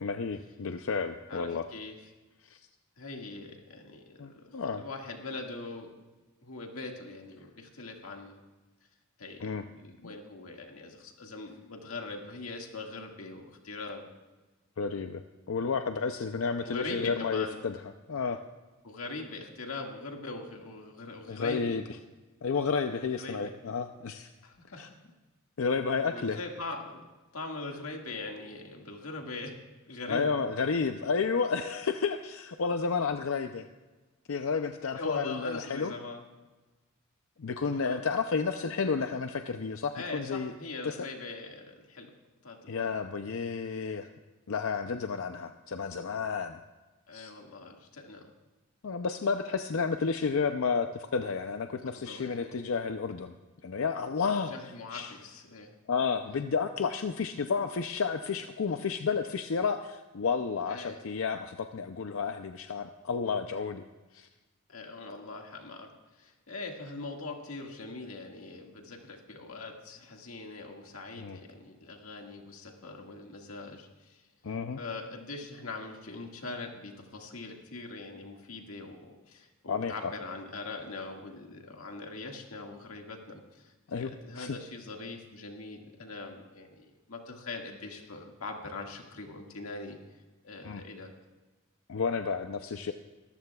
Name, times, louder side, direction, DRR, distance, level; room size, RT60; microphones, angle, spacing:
voice 1, 0.0-1.6 4.2-4.8 9.4-9.6 10.0-10.1 14.8-15.2 15.5-17.8 18.1-18.4 21.3-21.8 22.4-24.3 24.8-24.9 25.6-26.4 30.1-33.6 34.3-35.9 37.4-40.5 40.8-41.0 42.7-44.1 44.5-46.6 47.1-47.3 48.8-53.3 53.6-54.5 54.9-55.1 55.9-63.8 64.1-64.3 71.2-71.4 74.4-74.8 79.7-80.1 83.9-84.6 90.6-90.8 91.9-92.9, left 5 dB, 70° left, 7 dB, 0.5 m, -31 dB
voice 2, 1.3-2.0 3.0-5.9 6.4-8.4 9.2-14.1 16.6-17.6 18.8-21.8 23.0-23.5 24.4-25.1 26.0-27.1 27.3-29.5 29.9-30.4 35.0-36.2 37.7-38.0 39.9-42.1 42.4-42.9 47.1-48.3 52.0-52.7 54.5-55.7 60.7-61.1 64.7-65.9 66.2-74.2 74.8-90.0 90.4-91.1, left 3 dB, 90° left, 2 dB, 1.9 m, -42 dB
23.5 x 14.5 x 2.3 m, 1.2 s
head